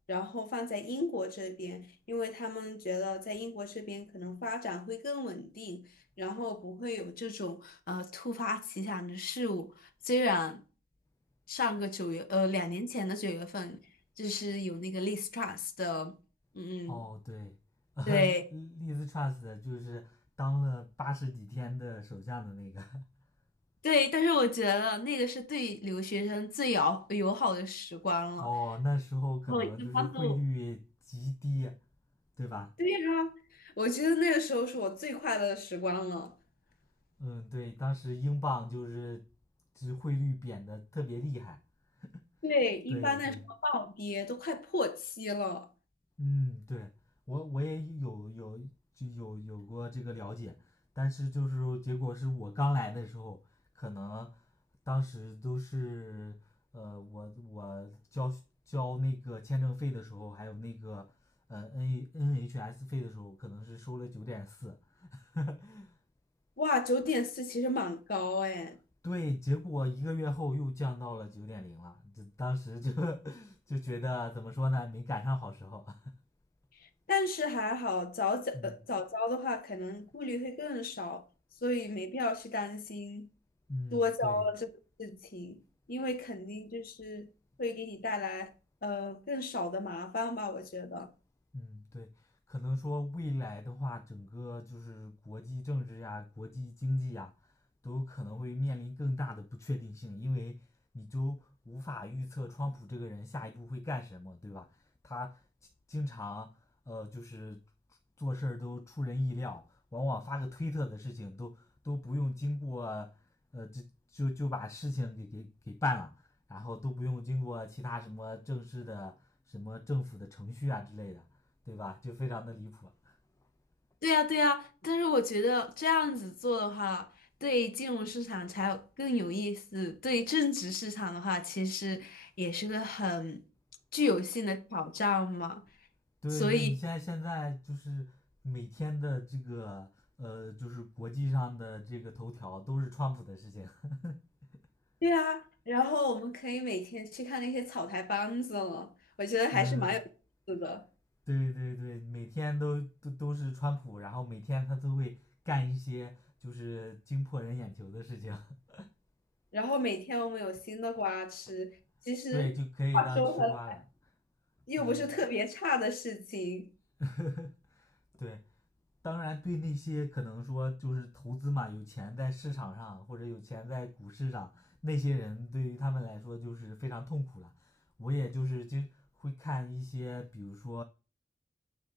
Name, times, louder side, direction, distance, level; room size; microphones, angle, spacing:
voice 1, 0.1-5.8 6.2-9.7 10.0-10.6 11.5-13.8 14.2-16.1 16.5-17.0 18.1-18.4 23.8-28.5 29.5-30.4 32.8-33.4 33.8-36.3 42.4-45.7 66.6-68.8 77.1-81.2 81.6-83.3 83.9-84.7 85.0-85.6 85.9-87.3 87.6-88.5 88.8-91.1 124.0-127.1 127.4-133.4 133.9-135.6 136.3-136.7 145.0-148.9 149.2-150.0 150.5-150.8 159.5-161.7 162.1-162.5 162.9-163.8 164.7-166.7, left 3 dB, 55° left, 0.9 m, -32 dB
voice 2, 16.9-17.6 18.0-23.0 28.4-31.8 32.4-32.7 37.2-39.3 39.7-41.6 42.0-42.3 42.9-43.4 46.2-46.9 47.3-53.4 53.8-54.4 54.9-56.4 56.7-61.1 61.5-66.0 69.0-76.1 78.5-78.8 83.7-84.5 91.5-97.5 97.8-100.7 100.9-106.6 106.9-107.6 107.9-113.2 113.5-116.2 116.5-121.3 121.7-123.2 136.2-138.2 138.4-139.9 140.2-144.2 149.5-150.0 151.3-158.9 162.3-163.8 164.8-165.0 167.0-168.4 169.0-180.8, left 1 dB, 15° left, 0.3 m, -36 dB
9.0 x 3.6 x 3.8 m
head